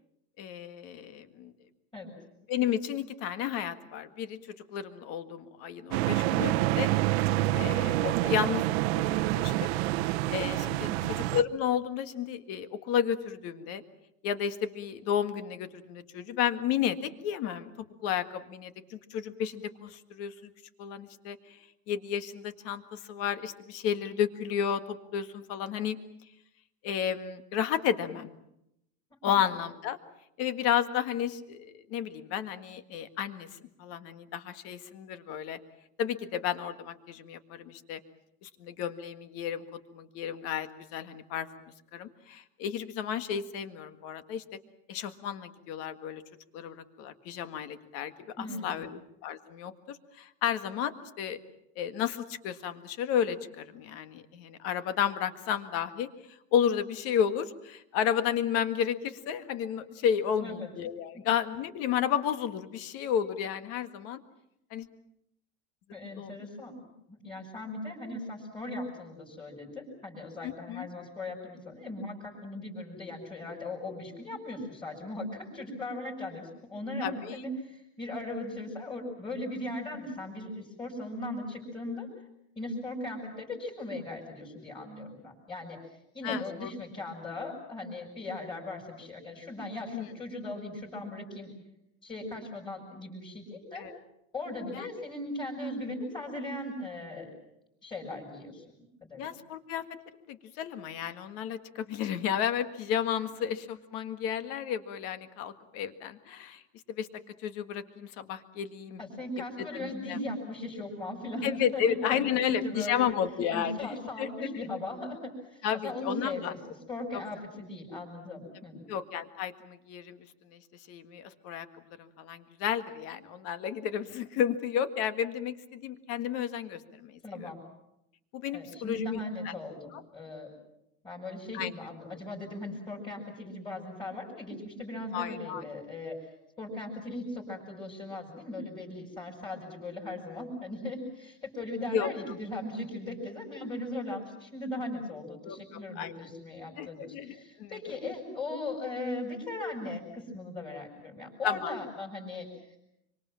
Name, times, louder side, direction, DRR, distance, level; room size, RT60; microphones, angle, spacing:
voice 1, 0.4-1.5 2.5-4.4 4.7-6.9 7.5-9.7 10.3-13.8 14.2-17.7 18.0-20.5 20.8-21.6 21.9-26.0 26.8-28.3 29.2-30.0 30.4-33.5 33.8-35.6 36.0-38.0 38.4-39.7 39.9-44.4 44.9-46.2 46.5-48.1 48.4-48.9 49.2-51.4 51.8-56.1 56.5-64.2 64.7-64.9 66.2-66.3 70.4-70.9 77.0-77.4 86.2-86.7 89.9-90.1 93.7-93.9 94.7-94.9 99.2-99.8 100.3-106.6 106.9-107.1 107.4-109.0 109.7-110.2 111.4-113.9 114.2-114.7 115.6-116.5 118.9-120.2 120.5-120.6 120.9-127.5 128.3-129.5 129.9-130.0 131.5-131.7 135.1-135.6 141.9-142.1 145.5-145.6 146.0-146.1 146.8-147.7 151.4-151.7, left 9 dB, 45° left, 10 dB, 1.8 m, -32 dB
sound 1, 5.9-11.4, right 16 dB, 70° right, 1.0 m, -27 dB
voice 2, 48.4-48.9 60.4-60.7 61.1-61.2 65.9-66.7 67.1-82.1 82.5-91.5 92.0-93.8 94.3-97.3 97.8-98.6 99.0-99.3 109.0-113.2 113.5-118.9 127.2-127.6 128.5-130.5 131.0-136.3 136.6-152.8, left 2 dB, 10° left, -5 dB, 6.1 m, -38 dB
26.5 x 25.5 x 7.5 m, 0.82 s
supercardioid pair, 170°, 33 cm